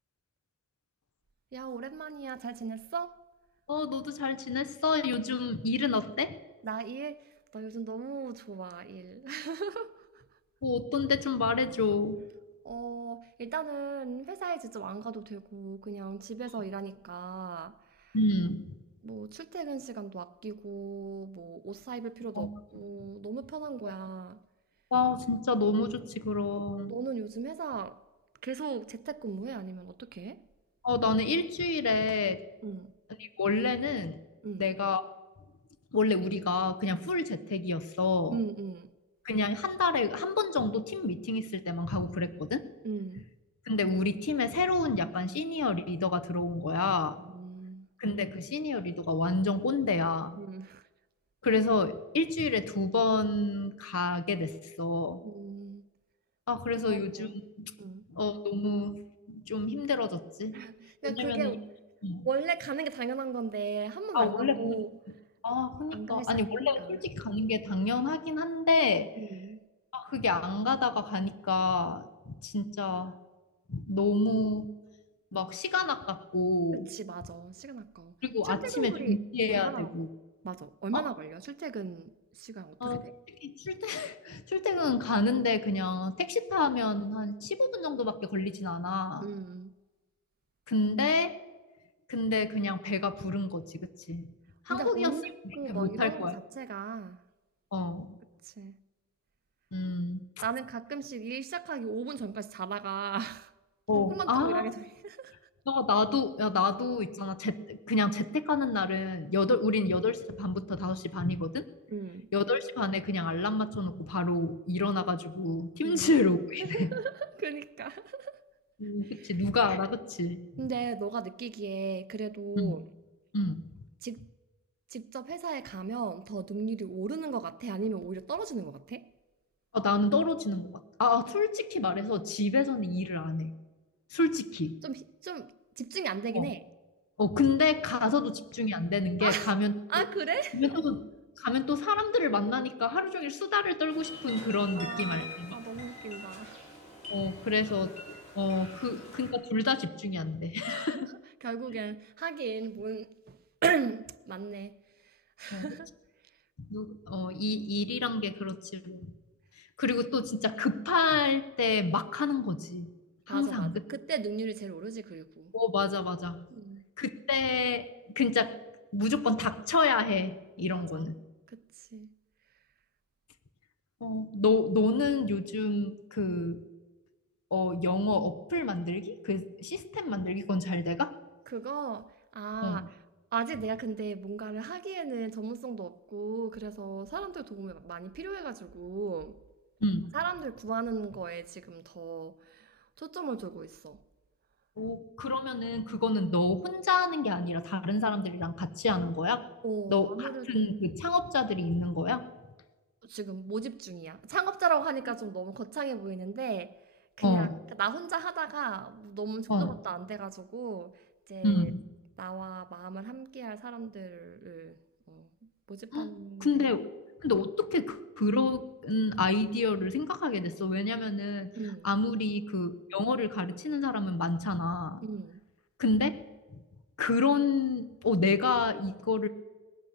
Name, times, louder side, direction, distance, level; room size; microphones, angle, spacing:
voice 1, 1.5-3.2 6.6-10.2 12.6-18.2 19.0-24.4 26.9-28.0 28.4-30.4 32.6-32.9 34.4-34.7 38.3-38.9 42.8-43.2 47.2-47.9 50.4-50.8 55.2-55.9 56.7-57.3 57.8-58.1 60.5-61.7 62.2-64.9 65.9-66.3 66.8-67.0 69.2-69.6 76.9-78.1 78.4-79.2 79.5-79.9 80.4-83.1 89.2-89.7 94.7-97.2 98.4-98.8 100.4-103.5 103.9-105.3 109.5-109.6 111.9-112.3 115.8-116.1 116.6-118.4 119.2-119.3 120.6-122.9 124.0-124.2 124.9-129.1 134.8-136.6 139.2-139.5 139.9-140.9 144.8-146.6 147.2-147.3 148.8-149.0 150.7-154.8 155.4-155.9 163.3-165.5 166.5-166.9 170.7-171.1 171.5-171.6 171.9-172.1 181.5-182.9 183.3-189.4 190.1-194.0 199.6-200.7 203.0-206.7 207.2-211.0 211.3-211.7 212.2-214.8 215.1-216.7 217.3-217.5 221.6-222.0 225.0-225.4, right 6 dB, 45° right, 0.4 m, -36 dB
voice 2, 3.7-6.4 10.6-12.2 18.1-18.7 22.3-22.5 24.9-27.0 30.8-32.4 33.4-34.2 34.6-35.0 35.9-38.4 39.3-42.6 43.7-47.2 48.0-50.4 51.4-55.2 56.5-57.3 57.6-57.7 58.1-59.0 59.3-60.5 61.0-61.6 62.0-62.3 64.1-64.8 65.4-69.1 69.9-73.1 73.7-74.7 75.3-76.9 78.2-80.1 80.9-81.0 82.8-83.0 83.4-89.3 90.7-91.3 92.1-94.3 94.7-95.1 95.7-96.3 97.7-98.2 99.7-100.2 103.9-104.6 105.7-111.6 112.3-116.9 118.8-120.5 122.6-122.7 123.3-123.7 129.7-133.5 134.1-134.7 136.3-136.5 137.2-140.1 140.5-141.1 141.4-145.6 147.1-147.9 148.3-151.1 155.5-155.7 156.6-159.1 159.8-162.9 163.3-163.8 165.5-166.5 167.0-167.9 168.2-168.5 168.9-171.1 174.0-176.6 177.5-181.1 182.6-182.9 189.8-190.1 194.8-199.4 199.9-202.3 207.2-207.5 209.5-209.7 211.4-211.8 215.9-216.1 216.4-216.9 217.2-221.5 221.8-225.1 225.8-226.2 226.5-226.6 227.0-229.3, left 3 dB, 85° left, 0.8 m, -29 dB
sound 1, 143.9-149.3, left 2 dB, 30° left, 4.0 m, -43 dB
19.5 x 11.0 x 6.5 m
head